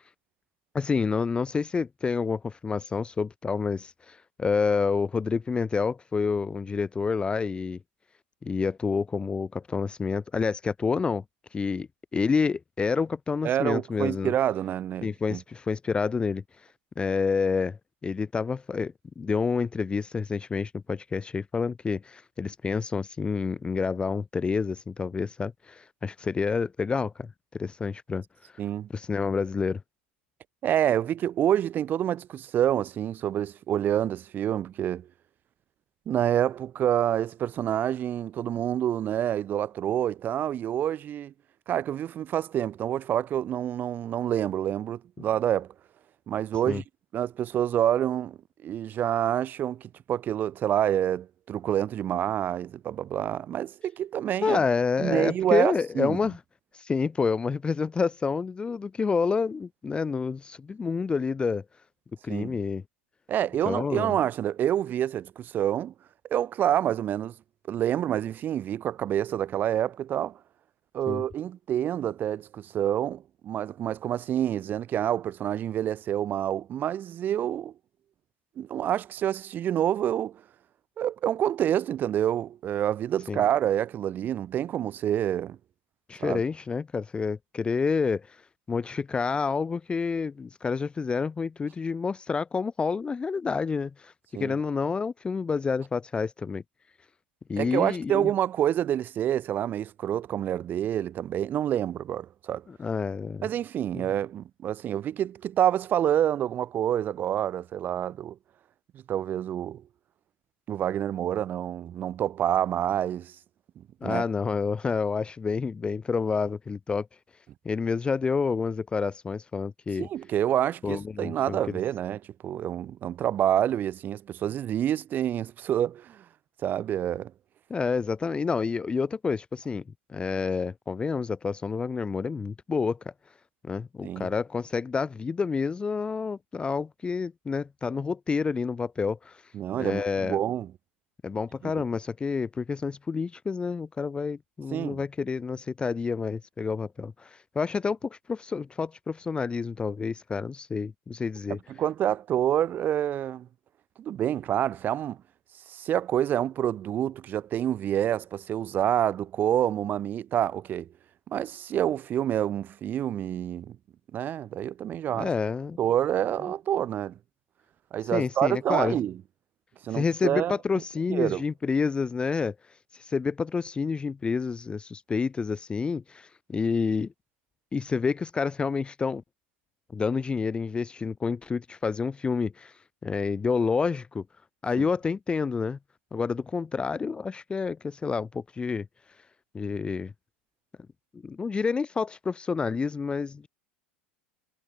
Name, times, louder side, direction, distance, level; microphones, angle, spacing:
voice 1, 0.7-7.8 8.4-11.2 11.5-11.9 12.1-14.3 15.0-16.4 17.0-17.8 18.0-28.2 28.9-29.8 46.7-46.8 54.4-56.4 56.8-61.6 62.2-62.8 63.6-64.1 71.1-71.2 83.3-83.4 86.1-88.3 88.7-94.1 94.4-96.6 97.5-98.3 102.7-103.5 103.9-104.1 114.0-117.1 117.7-120.1 120.8-121.8 127.7-129.8 130.1-133.0 133.6-139.3 139.8-140.4 141.2-147.3 147.6-151.6 165.1-165.8 168.1-169.0 169.9-172.5 173.0-177.1 177.7-179.2 179.9-182.7 183.0-184.2 184.6-185.8 186.1-188.9 189.5-190.1 191.2-193.5, left 5 dB, 15° left, 0.5 m, -28 dB
voice 2, 13.4-15.4 28.6-28.9 30.6-35.1 36.1-41.3 41.7-45.7 46.3-46.8 47.1-54.6 55.0-56.2 62.3-62.6 63.3-65.9 66.3-67.3 67.7-70.4 70.9-77.7 78.6-80.4 81.0-85.6 86.2-86.4 94.3-94.6 97.6-102.6 103.4-108.4 109.1-109.8 110.7-113.3 114.0-114.2 120.0-126.2 126.6-127.3 134.0-134.3 139.5-140.7 141.6-141.8 144.7-145.0 151.5-153.5 154.0-155.2 155.7-160.9 161.3-163.8 164.1-165.3 165.8-167.2 167.9-169.2 169.8-170.6 171.1-171.4 184.8-184.9, right 10 dB, 35° right, 0.8 m, -27 dB
figure-of-eight pair, 80°, 6 cm